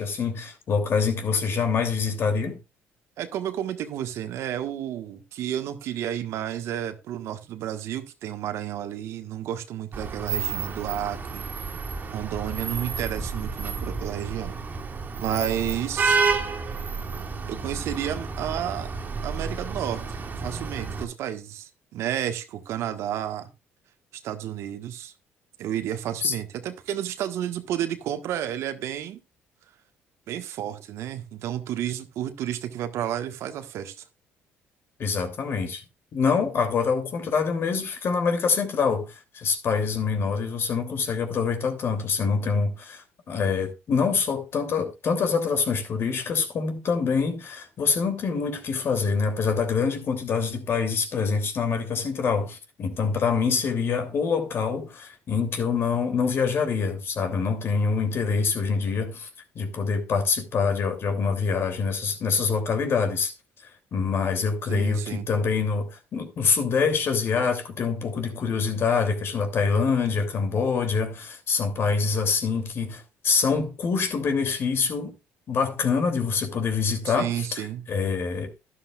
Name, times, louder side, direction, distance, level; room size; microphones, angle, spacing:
voice 1, 0.0-2.6 26.2-26.3 35.0-35.8 36.1-59.3 59.5-63.3 63.9-75.1 75.5-78.7, left 5 dB, 55° left, 2.9 m, -25 dB
voice 2, 3.2-11.5 12.1-14.6 15.2-16.2 17.5-18.9 19.2-23.5 24.1-25.1 25.6-29.2 30.3-33.9 64.7-65.3 77.0-77.8, right 11 dB, 75° right, 1.4 m, -31 dB
Vehicle horn car horn honking / Traffic noise roadway noise, 9.9-21.0, right 4 dB, 40° right, 2.4 m, -30 dB
12.0 x 11.5 x 2.4 m
supercardioid pair, 80°, 5 cm